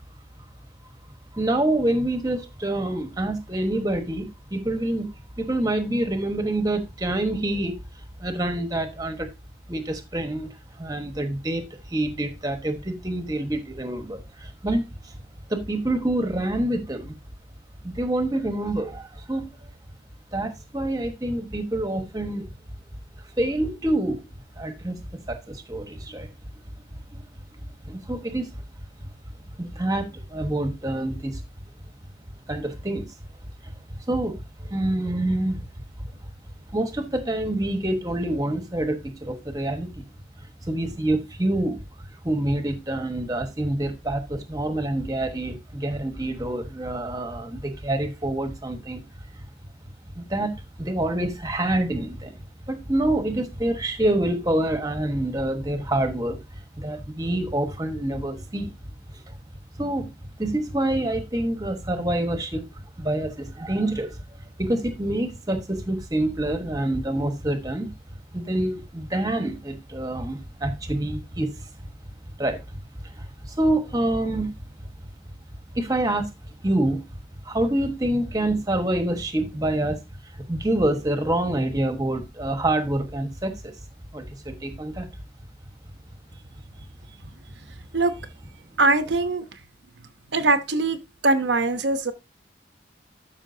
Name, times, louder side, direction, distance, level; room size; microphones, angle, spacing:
voice 1, 1.3-5.1 5.4-7.8 8.2-9.3 9.7-15.1 15.5-17.1 17.8-19.5 20.3-22.5 23.4-24.3 24.6-26.3 27.1-27.2 27.6-28.6 29.6-31.4 32.5-33.1 34.1-35.6 36.0-36.2 36.7-40.0 40.7-41.8 42.2-49.0 50.1-52.3 52.7-58.7 59.3-59.4 59.8-60.1 60.4-62.6 63.0-64.2 64.6-67.9 68.3-71.9 72.4-74.9 75.7-76.3 76.6-77.0 77.4-80.0 80.2-83.7 84.1-85.1, right 1 dB, 20° right, 1.3 m, -27 dB
voice 2, 88.8-89.6 90.3-91.0 91.2-92.1, right 2 dB, 75° right, 0.9 m, -22 dB
12.0 x 5.8 x 2.7 m
head